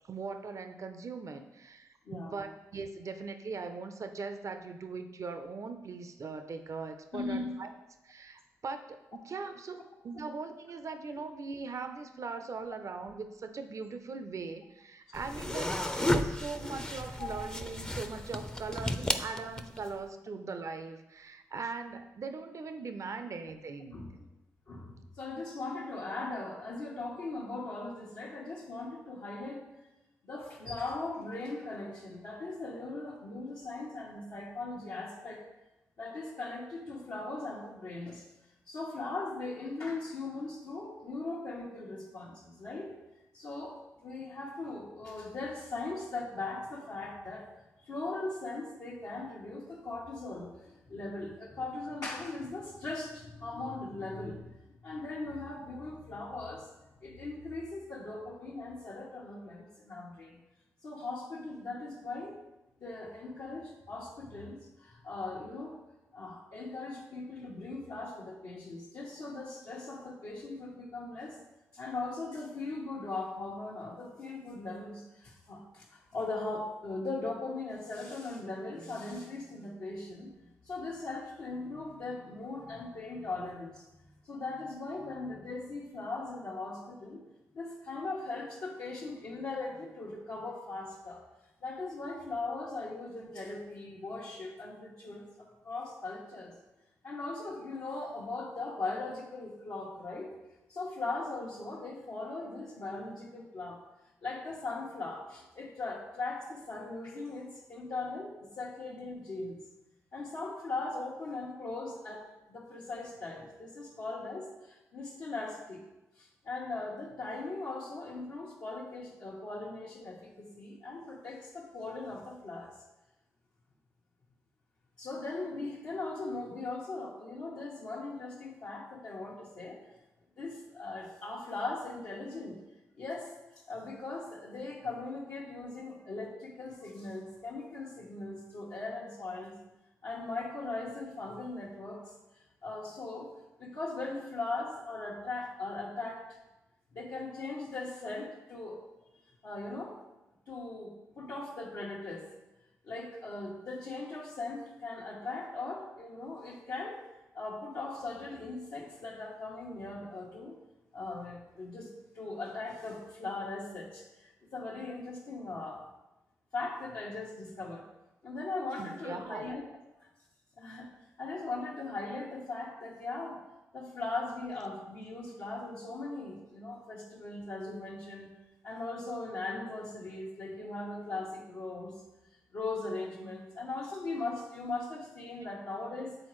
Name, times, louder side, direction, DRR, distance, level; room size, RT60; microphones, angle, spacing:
voice 1, 0.0-7.7 8.0-23.9 168.8-169.5, right 4 dB, 55° right, 8 dB, 0.5 m, -40 dB
voice 2, 2.0-2.5 7.1-7.5 17.2-17.3 23.9-24.1 24.7-29.6 30.2-35.4 36.0-38.3 38.7-42.9 43.3-43.8 44.0-47.5 47.8-56.7 57.0-60.4 60.8-62.4 62.8-65.8 66.1-71.4 71.7-83.9 84.2-87.2 87.5-91.2 91.6-96.5 97.0-100.3 100.7-103.8 104.2-109.6 110.1-115.8 116.2-122.7 125.0-129.8 130.4-132.6 133.0-139.6 140.0-142.1 142.6-143.3 143.6-146.4 146.9-148.8 149.4-150.0 150.5-152.3 152.8-157.0 157.3-160.6 160.9-165.9 166.5-167.8 168.2-169.7 170.6-170.9 171.2-173.4 173.7-178.3 178.6-182.0 182.5-186.1, left 3 dB, 70° left, -7 dB, 1.1 m, -39 dB
sound 1, 15.1-19.9, left 1 dB, 15° left, 0.5 m, -33 dB
7.7 x 3.9 x 3.1 m, 0.99 s
supercardioid pair, 45°, 6 cm